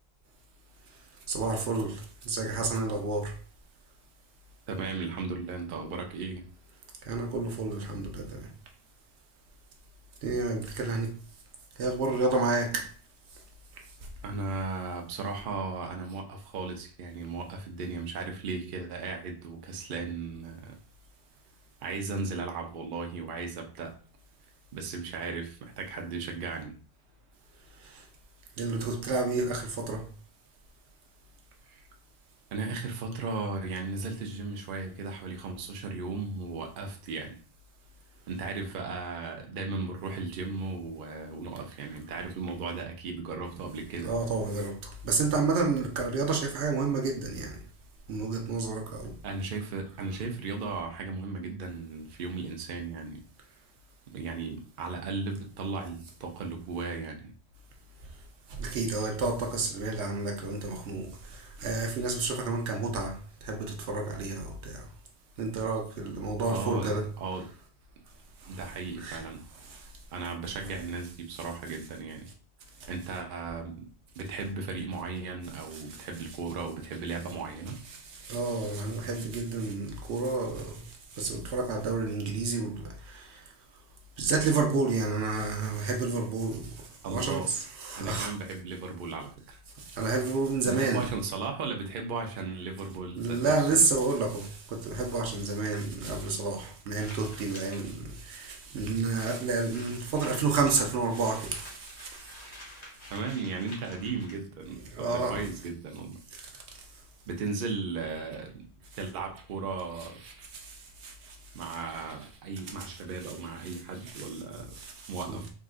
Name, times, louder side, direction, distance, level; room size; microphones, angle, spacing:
voice 1, 1.3-3.3 7.1-8.5 10.2-11.1 11.8-12.9 27.8-28.0 28.6-30.1 44.0-47.6 48.1-49.1 58.5-64.9 65.4-67.1 68.4-69.2 69.6-69.8 71.4-71.5 75.6-76.4 77.7-80.8 81.1-83.4 84.2-86.7 87.1-88.4 89.9-91.1 93.1-102.3 104.7-105.5 106.3-106.5 108.9-109.0 110.0-110.8 111.0-112.1 112.8-112.9 113.2-113.3 113.6-113.8 114.0-115.5, right 3 dB, 85° right, 1.0 m, -31 dB
voice 2, 4.7-6.4 14.2-20.7 21.8-24.0 24.7-26.8 31.7-31.8 32.5-37.4 38.3-44.1 49.2-53.2 54.1-57.3 66.5-67.5 68.5-69.4 69.7-72.3 72.9-73.9 74.2-77.8 87.0-87.5 88.0-89.6 90.6-93.8 103.1-106.2 107.3-108.6 108.9-110.2 111.5-114.7 115.1-115.5, right 4 dB, 60° right, 0.7 m, -36 dB
sound 1, 96.9-97.8 98.5-98.6 98.8-98.9 99.1-104.3, equal, 30° left, 0.9 m, -48 dB
3.7 x 2.4 x 2.4 m
omnidirectional pair, 1.1 m